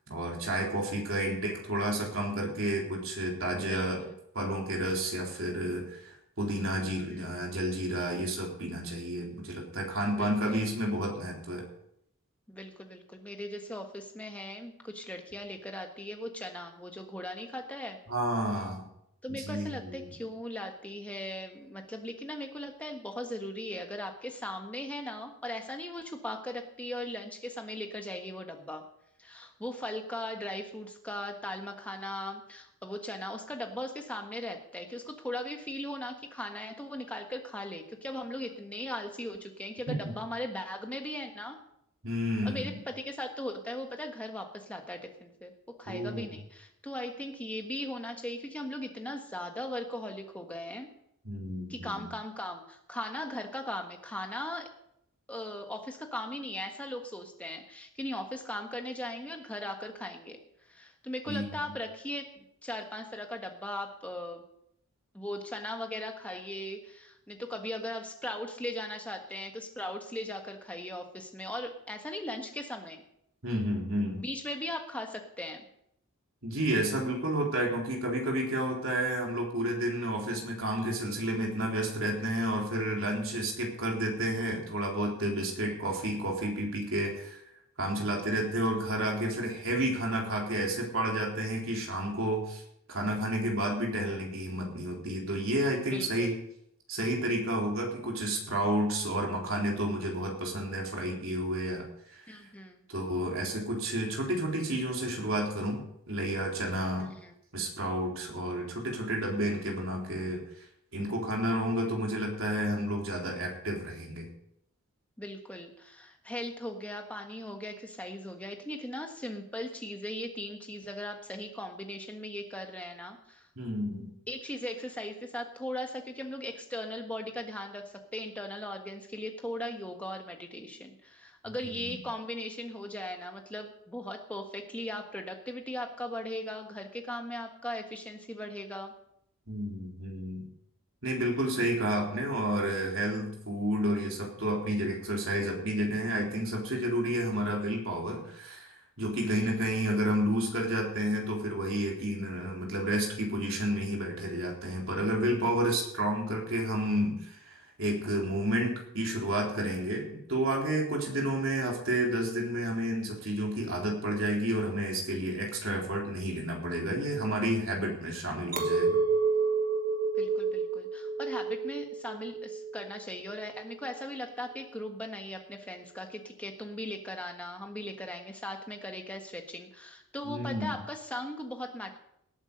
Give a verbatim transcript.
और चाय कॉफी का इंटेक थोड़ा सा कम करके कुछ ताजा फलों के रस या फिर पुदीना जी जलजीरा ये सब पीना चाहिए। मुझे लगता है खान पान का भी इसमें बहुत महत्व है। बिल्कुल बिल्कुल, मेरे जैसे ऑफिस में है, कुछ लड़कियां लेकर आती है वो चना, वो जो घोड़ा नहीं खाता है। हाँ तो मेरे को जी। ऐसा लगता है क्यों लाती है, मतलब, लेकिन ना मेरे को लगता है बहुत जरूरी है, अगर आपके सामने है ना। और ऐसा नहीं वो छुपा कर रखती है और लंच के समय लेकर जाएगी वो डब्बा। वो फल का, ड्राई फ्रूट्स का, ताल मखाना और वो चना, उसका डब्बा उसके सामने रहता है कि उसको थोड़ा भी फील हो ना कि खाना है तो वो निकाल कर खा ले। क्योंकि अब हम लोग इतने आलसी हो चुके हैं कि अगर डब्बा हमारे बैग में भी है ना, और मेरे हम्म। पति के साथ तो होता है, वो पता है घर वापस लाता है टिफिन से, वो ओ। खाएगा भी नहीं। तो आई थिंक ये भी होना चाहिए, क्योंकि हम लोग इतना ज्यादा वर्कोहॉलिक हो गए हैं कि काम हम्म। काम काम। खाना घर का काम है, खाना ऑफिस का काम ही नहीं है, ऐसा लोग सोचते हैं कि नहीं, ऑफिस काम करने जाएंगे और घर आकर खाएंगे। तो मेरे को लगता है आप हम्म। रखिए चार पांच तरह का डब्बा, आप अ, वो चना वगैरह खाइए। नहीं तो कभी अगर आप स्प्राउट्स ले जाना चाहते हैं तो स्प्राउट्स ले जाकर खाइए ऑफिस में, और ऐसा नहीं लंच के समय, हम्म। हम्म। हम्म। बीच में भी आप खा सकते हैं। जी ऐसा बिल्कुल होता है, क्योंकि कभी कभी क्या होता है हम लोग पूरे दिन ऑफिस में काम के सिलसिले में इतना व्यस्त रहते हैं और फिर लंच स्किप कर देते हैं, थोड़ा बहुत biscuit coffee coffee P P के काम चलाते रहते हैं और घर आके फिर हैवी खाना खा के ऐसे पड़ जाते हैं कि शाम को खाना खाने के बाद भी टहलने की हिम्मत नहीं होती। तो ये आई थिंक सही बिल्कुल सही तरीका होगा कि कुछ स्प्राउट्स और मखाने तो मुझे बहुत पसंद है फ्राई किए हुए, या हम्म हम्म तो ऐसे कुछ छोटी छोटी चीजों से शुरुआत करूं, लैया चना हम्म स्प्राउट्स और छोटे छोटे डब्बे इनके बना के इनको खाना रहूंगा तो मुझे लगता है हम लोग ज्यादा एक्टिव रहेंगे। बिल्कुल। हेल्थ हो गया, पानी हो गया, एक्सरसाइज हो गया, आई थिंक इतना सिंपल चीज है ये तीन चीज, अगर आप सही कॉम्बिनेशन में ये कर रहे हैं ना। हम्म। एक चीज है एक्सरसाइज के साथ थोड़ा सा, क्योंकि हम लोग एक्सटर्नल बॉडी का ध्यान रख सकते हैं, इंटरनल ऑर्गन्स के लिए थोड़ा योगा और मेडिटेशन। अगर ये हम्म। कॉम्बिनेशन हो जाए ना, मतलब बहुत परफेक्टली, आप प्रोडक्टिविटी आपका बढ़ेगा, घर के काम में आपका एफिशिएंसी बढ़ेगा। हम्म। हम्म। नहीं बिल्कुल सही कहा आपने। और हेल्थ फूड और ये सब तो अपनी जगह, एक्सरसाइज अपनी जगह है, आई थिंक सबसे जरूरी है हमारा विल पावर, जो कि कहीं ना कहीं अगर हम लूज कर जाते हैं तो फिर वही है कि न- मतलब रेस्ट की पोजीशन में ही बैठे रह जाते हैं। पर अगर विल पावर स्ट्रांग करके हम एक मूवमेंट की शुरुआत करेंगे तो आगे कुछ दिनों में, हफ्ते दस दिन में हमें इन सब चीज़ों की आदत पड़ जाएगी और हमें इसके लिए एक्स्ट्रा एफर्ट नहीं लेना पड़ेगा, ये हमारी हैबिट में शामिल हो जाएगा। बिल्कुल बिल्कुल। और हैबिट में शामिल इस- करना चाहिए। और अ- मेरे को ऐसा भी लगता है आप एक ग्रुप बनाइए अपने फ्रेंड्स का कि ठीक है तुम भी लेकर आना, हम भी लेकर आएंगे, साथ में करें क्या स्ट्रेचिंग। तो वो पता है हम्म। आपका संग बहुत मैटर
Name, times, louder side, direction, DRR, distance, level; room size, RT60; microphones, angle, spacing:
voice 1, 0.1-4.0 4.3-11.6 18.1-18.9 19.3-20.1 39.9-40.0 42.0-42.8 45.9-46.2 51.2-52.0 61.3-61.6 73.4-74.2 76.4-87.4 87.8-92.6 92.9-96.4 96.9-102.2 102.9-107.1 107.5-110.4 110.9-114.3 123.6-124.1 131.4-132.0 139.5-140.5 141.0-169.0 180.3-180.7, right 1 dB, 65° right, 0 dB, 3.7 m, -31 dB
voice 2, 3.7-4.1 7.1-7.3 10.1-10.7 12.5-18.0 19.2-28.8 29.2-41.6 42.4-45.5 45.8-50.9 51.7-54.7 55.3-60.4 60.7-64.4 65.1-73.0 74.0-75.6 85.6-86.0 95.9-96.3 102.3-102.8 107.0-107.3 115.2-123.5 124.3-127.8 128.1-138.9 149.3-149.6 170.1-182.0, left 1 dB, 5° left, 3 dB, 1.5 m, -39 dB
Chink clink, 168.5-173.9, right 4 dB, 40° right, 1.4 m, -30 dB
18.5 x 8.5 x 5.4 m, 0.76 s
head